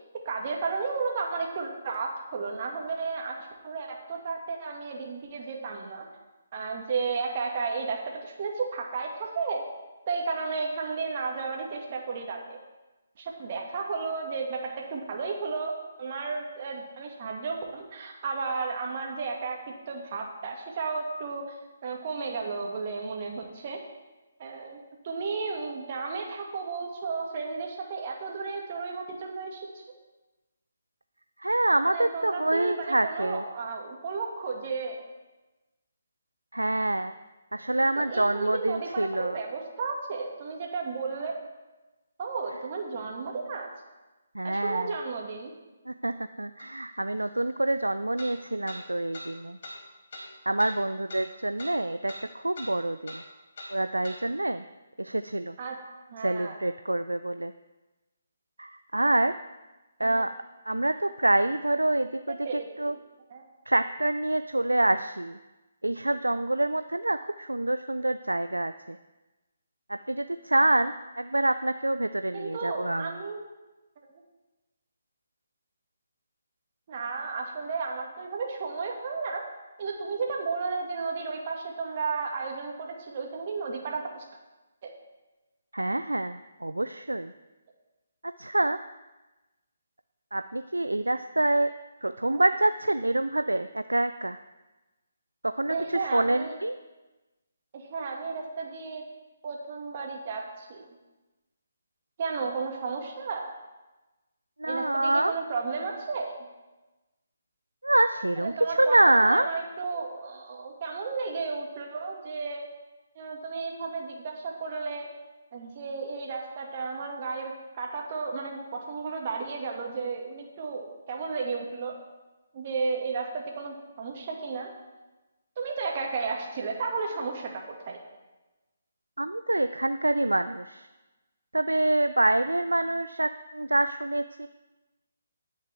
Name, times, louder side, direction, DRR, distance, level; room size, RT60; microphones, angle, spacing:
voice 1, 0.3-3.4 3.6-6.1 6.5-9.6 10.1-12.6 13.2-21.4 21.8-23.8 24.4-24.8 25.0-29.7 31.8-35.0 38.0-41.4 42.2-43.7 44.4-45.5 55.6-55.8 56.1-56.6 60.0-60.2 62.0-62.7 63.3-63.4 72.3-73.4 74.1-74.2 76.9-79.4 79.8-84.2 84.8-84.9 92.3-92.4 95.7-96.5 97.7-99.0 99.4-100.9 102.2-103.5 104.7-106.4 108.4-109.0 109.2-112.6 113.2-115.1 115.5-117.5 117.8-121.9 122.5-124.7 125.6-128.0, right 4 dB, 40° right, 0 dB, 1.9 m, -33 dB
voice 2, 31.4-33.4 36.5-37.1 37.5-39.4 44.3-45.0 45.9-49.6 50.5-53.2 53.7-54.6 55.0-55.6 56.2-57.5 58.6-59.3 60.0-60.3 60.7-63.0 63.7-65.4 65.8-69.0 69.9-73.1 85.7-87.3 88.2-88.8 90.3-91.7 92.0-94.4 95.4-96.8 104.6-105.3 107.8-109.5 129.2-130.9 131.5-134.5, right 1 dB, 80° right, 10 dB, 0.4 m, -26 dB
sound 1, 46.6-46.7 48.2-48.3 48.7-48.8 49.1-49.3 49.6-49.8 50.1-50.3 50.6-50.7 51.1-51.2 51.6-51.7 52.1-52.2 52.5-52.7 53.1-53.2 53.6-53.7 54.0-54.2, left 1 dB, 50° left, 4.3 m, -41 dB
19.5 x 6.5 x 3.5 m, 1.1 s
figure-of-eight pair, 140°, 0 cm